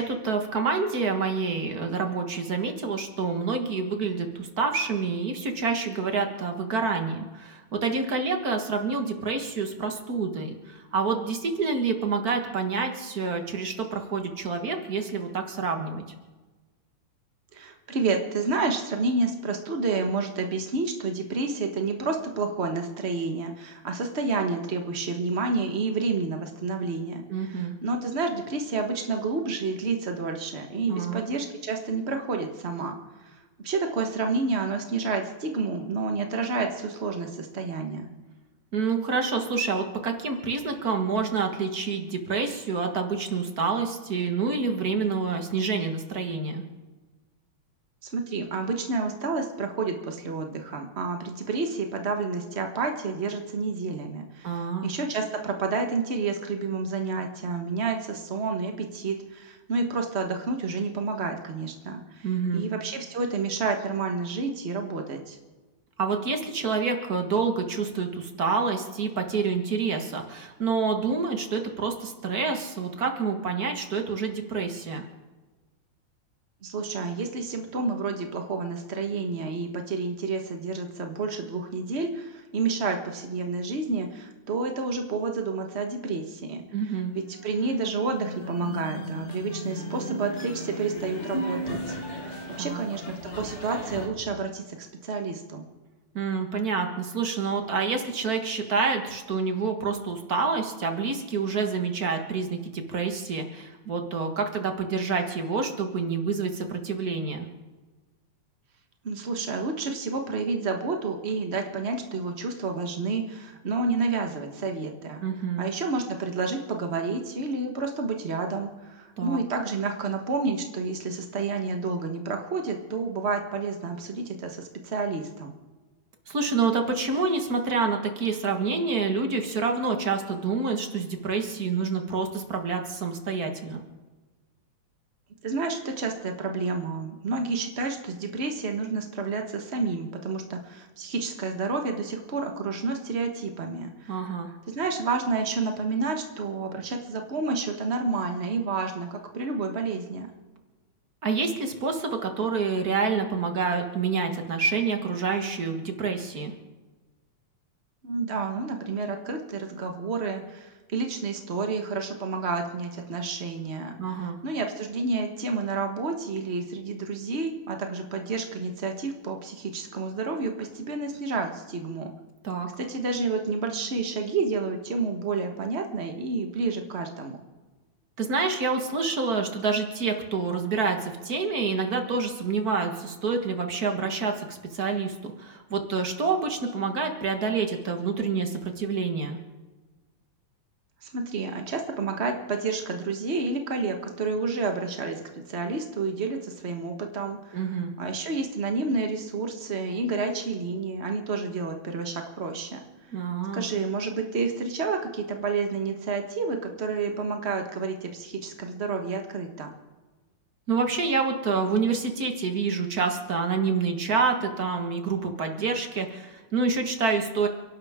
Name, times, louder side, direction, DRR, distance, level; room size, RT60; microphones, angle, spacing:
voice 1, 0.0-16.0 27.3-27.7 30.9-31.2 38.7-46.6 54.4-54.9 62.2-62.7 66.0-75.0 86.7-87.1 92.6-92.8 96.1-107.5 115.2-115.6 119.2-119.4 126.3-133.8 144.1-144.5 151.2-156.5 164.0-164.4 172.4-172.7 178.2-189.4 197.5-197.9 203.1-203.7 210.7-217.5, right 4 dB, 40° right, 4 dB, 1.5 m, -27 dB
voice 2, 17.5-27.2 27.5-32.9 33.3-38.1 48.0-65.4 76.6-86.6 87.1-95.7 109.0-115.2 115.6-125.5 135.4-144.3 144.7-150.3 158.0-172.1 172.8-177.4 191.0-197.7 198.0-202.8 203.5-209.7, right 4 dB, 90° right, 4 dB, 0.5 m, -30 dB
sound 1, 86.8-94.1, equal, 25° left, 1.8 m, -35 dB
30.0 x 11.5 x 3.7 m, 1.2 s
omnidirectional pair, 3.5 m